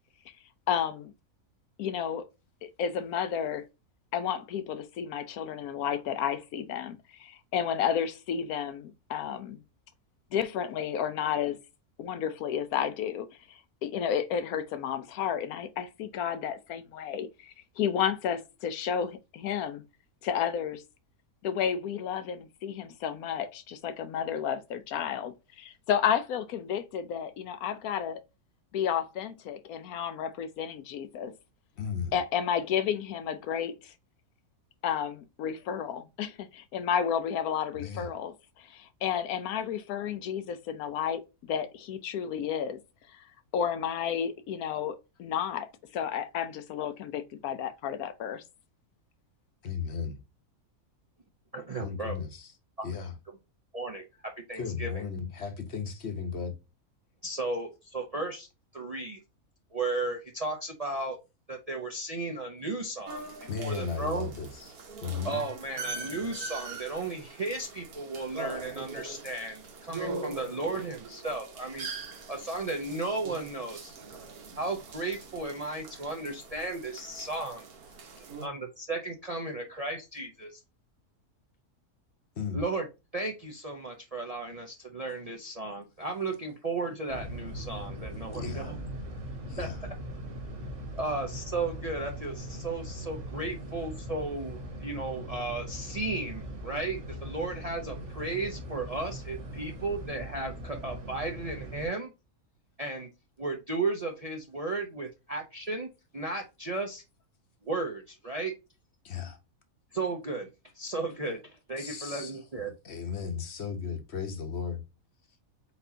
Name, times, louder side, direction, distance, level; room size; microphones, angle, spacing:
voice 1, 0.7-1.1 1.8-2.3 2.6-3.7 4.1-9.6 10.3-11.6 12.0-19.8 20.2-20.8 21.4-28.2 28.7-31.3 32.1-33.9 34.8-42.8 43.5-45.7 45.9-48.4, left 8 dB, 80° left, 1.1 m, -32 dB
voice 2, 31.8-32.1 37.8-38.1 49.6-50.2 51.8-52.5 52.8-53.1 54.6-56.5 63.5-65.4 82.4-82.6 88.3-88.7 89.5-89.8 109.0-109.4 111.8-112.4 112.8-114.8, left 6 dB, 50° left, 1.1 m, -35 dB
voice 3, 51.5-52.2 52.8-52.9 53.7-55.0 57.2-58.5 58.7-59.2 59.7-61.2 61.5-63.2 63.6-64.3 65.2-71.9 72.3-74.0 74.5-77.6 78.4-80.6 82.5-82.9 83.1-88.8 89.6-89.9 91.0-102.1 102.8-103.1 103.4-105.9 106.1-107.0 107.6-108.5 109.9-110.5 110.7-112.7, right 2 dB, 40° right, 0.5 m, -34 dB
sound 1, 63.1-78.5, right 3 dB, 80° right, 1.4 m, -42 dB
sound 2, 87.1-101.9, equal, 55° right, 1.5 m, -40 dB
4.3 x 4.2 x 2.6 m
omnidirectional pair, 1.5 m